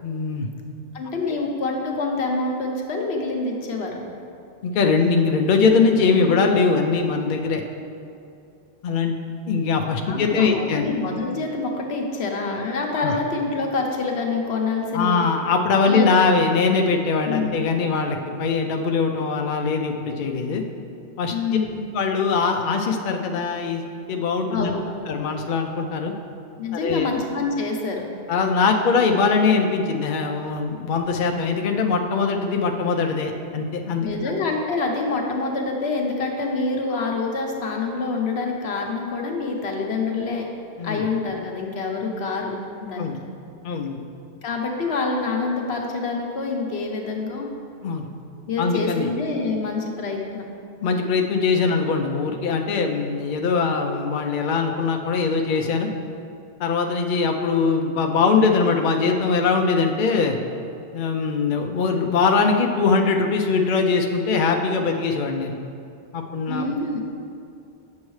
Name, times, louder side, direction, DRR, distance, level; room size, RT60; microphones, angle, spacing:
voice 1, 0.0-0.5 1.3-1.4 4.6-7.6 8.8-9.2 9.5-10.9 13.0-13.1 14.9-20.6 21.2-21.6 21.9-23.8 24.1-24.7 25.1-26.1 26.7-27.1 28.3-34.1 40.8-41.0 43.0-43.2 43.6-44.0 47.8-48.1 48.6-49.1 50.8-55.9 56.6-60.4 60.9-65.6 66.1-66.7, left 4 dB, 60° left, 3 dB, 0.6 m, -21 dB
voice 2, 0.9-4.1 10.1-15.2 15.8-16.1 17.2-17.6 21.3-21.8 24.5-25.1 26.6-28.0 34.0-40.5 40.8-42.5 42.8-43.1 44.4-47.5 48.5-50.5 66.5-67.0, left 3 dB, 75° left, 1 dB, 1.1 m, -26 dB
8.4 x 6.3 x 3.1 m, 2.6 s
omnidirectional pair, 1.1 m